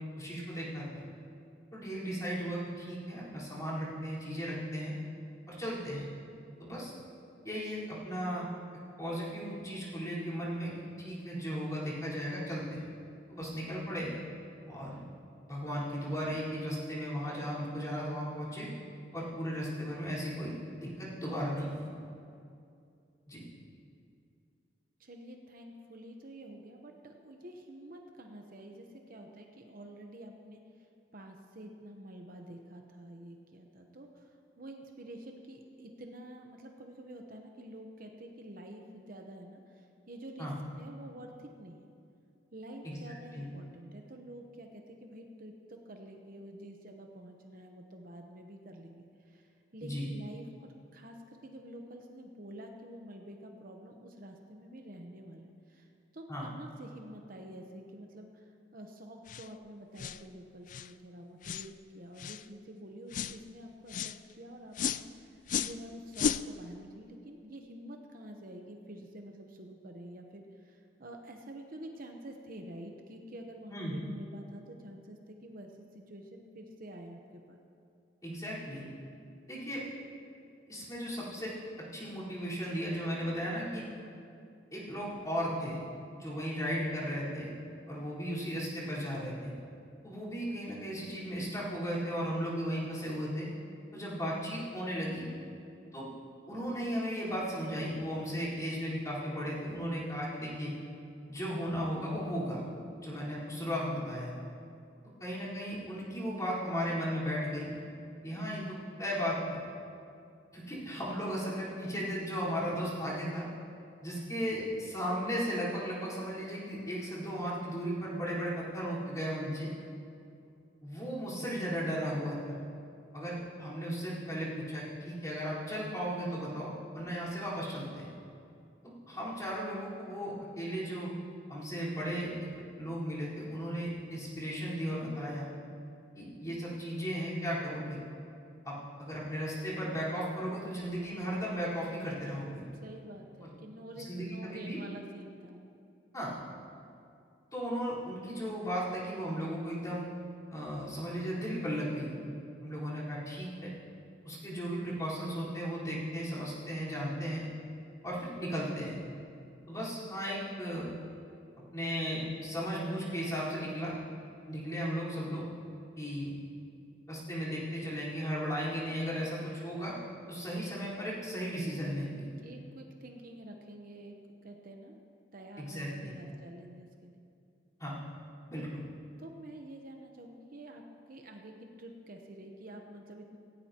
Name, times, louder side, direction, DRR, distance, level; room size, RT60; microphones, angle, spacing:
voice 1, 0.2-1.0 1.7-4.9 5.5-6.1 6.6-6.9 7.4-8.4 9.0-12.8 13.3-14.1 14.7-15.0 15.5-18.7 19.1-20.5 20.8-21.9 23.3-23.4 40.4-40.5 42.8-43.0 43.3-43.4 49.8-50.1 56.3-56.5 73.7-74.0 78.2-78.8 79.5-79.8 80.7-81.6 81.9-83.8 84.7-85.8 86.1-87.5 87.9-89.5 90.0-93.5 93.9-95.2 95.9-96.1 96.5-100.7 101.3-102.6 103.0-104.3 105.2-107.7 108.2-109.6 110.5-113.5 114.0-119.7 120.8-122.6 123.1-128.1 129.1-131.1 131.5-132.3 132.8-135.5 136.1-138.0 138.6-142.6 143.4-143.5 144.0-144.8 146.1-146.3 147.5-150.1 150.5-152.1 152.6-153.7 154.2-157.4 158.0-159.0 159.7-160.9 161.7-164.0 164.5-165.4 166.0-166.3 167.1-169.9 170.3-172.3 175.6-176.1 177.8-177.9 178.5-178.8, equal, 20° left, -9 dB, 4.2 m, -36 dB
voice 2, 25.0-40.5 40.8-41.8 42.5-77.6 142.7-145.6 172.4-174.1 174.4-174.9 175.3-177.2 179.2-180.8 181.1-183.4, right 1 dB, 50° right, 3 dB, 0.9 m, -48 dB
sound 1, 59.3-59.5 60.0-60.2 60.7-60.9 61.4-61.7 62.2-62.5 63.1-63.4 63.9-64.2 64.8-65.0 65.5-65.8 66.1-66.5, left 7 dB, 45° left, 0.3 m, -33 dB
17.5 x 17.0 x 2.9 m, 2.5 s
head